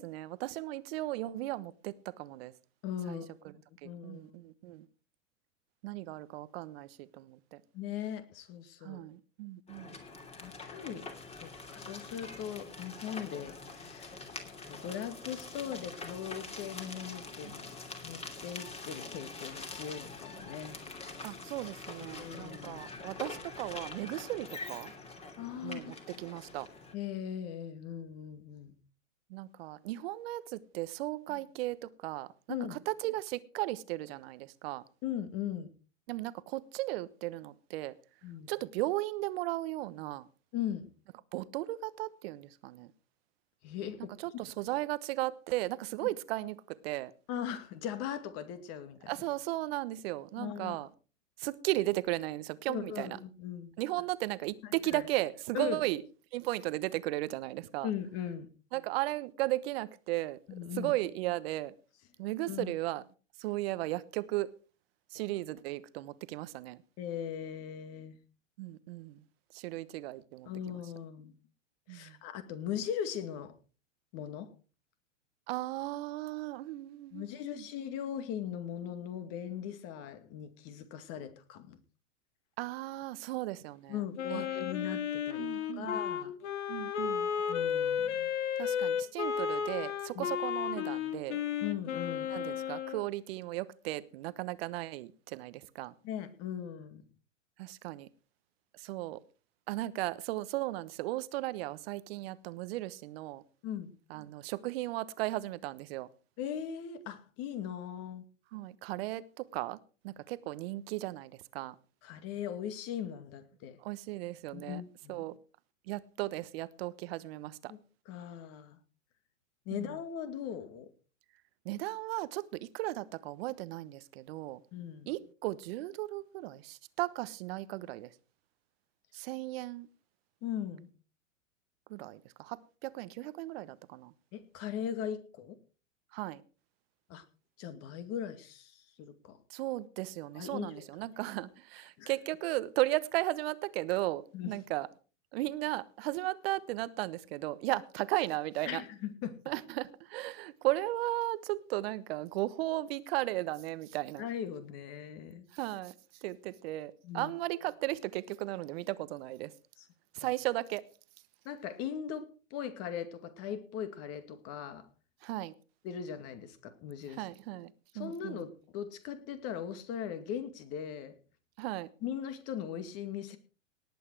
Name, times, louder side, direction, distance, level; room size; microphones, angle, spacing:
voice 1, 0.0-2.5 3.1-3.2 3.4-3.5 3.8-4.8 5.8-7.6 8.8-10.0 17.4-17.5 21.2-24.9 25.6-26.7 29.3-34.8 36.1-37.9 38.5-40.3 41.3-42.9 44.2-47.1 49.1-50.9 51.4-53.2 53.8-56.0 56.3-57.9 58.7-60.4 60.8-61.7 62.2-63.0 63.4-64.5 65.1-66.8 68.6-69.2 69.5-70.5 71.9-72.2 75.5-77.6 82.6-84.0 84.3-84.4 85.4-86.0 86.7-87.3 88.6-91.4 92.3-95.9 97.6-98.1 98.7-99.2 99.7-103.4 104.1-106.1 108.5-109.8 110.0-111.7 113.8-114.8 115.1-115.3 115.9-117.7 119.7-120.0 121.6-124.6 125.1-128.1 129.1-129.9 131.9-134.1 136.1-136.4 139.5-144.9 145.3-148.8 149.5-154.3 155.5-155.9 156.2-159.5 160.1-160.8 165.2-165.5 167.2-168.5 171.6-171.9, right 17 dB, 50° right, 1.1 m, -36 dB
voice 2, 2.8-3.3 3.8-4.2 7.7-9.0 10.4-11.0 11.3-14.1 14.7-20.8 22.0-22.8 25.4-25.9 26.9-28.8 31.3-31.4 32.5-32.8 35.0-35.7 38.2-38.5 40.5-40.9 43.6-44.1 47.3-49.1 50.4-50.8 52.7-53.7 54.6-55.0 55.5-55.8 57.8-58.5 60.5-60.9 62.5-62.7 67.0-68.2 70.5-71.3 71.9-73.5 74.1-74.5 77.1-81.8 83.9-86.3 87.4-88.3 90.1-90.3 91.6-92.3 96.0-97.0 103.6-103.9 106.4-108.3 112.0-113.8 114.5-115.2 117.7-117.8 118.1-118.8 119.7-120.9 124.7-125.1 130.4-130.9 134.3-135.6 137.1-137.2 137.6-139.4 140.4-140.8 142.0-142.1 144.3-144.5 148.7-149.4 154.2-155.5 157.0-157.3 159.8-159.9 160.2-160.3 161.4-162.3 162.5-164.9 165.8-167.3 167.9-171.1 172.0-173.4, left 9 dB, 40° left, 2.2 m, -39 dB
sound 1, 9.7-26.9, left 3 dB, 15° left, 2.7 m, -45 dB
Wind instrument woodwind instrument, 84.2-93.0, left 8 dB, 60° left, 2.5 m, -33 dB
18.5 x 8.5 x 4.7 m
hypercardioid pair, 115°, 39 cm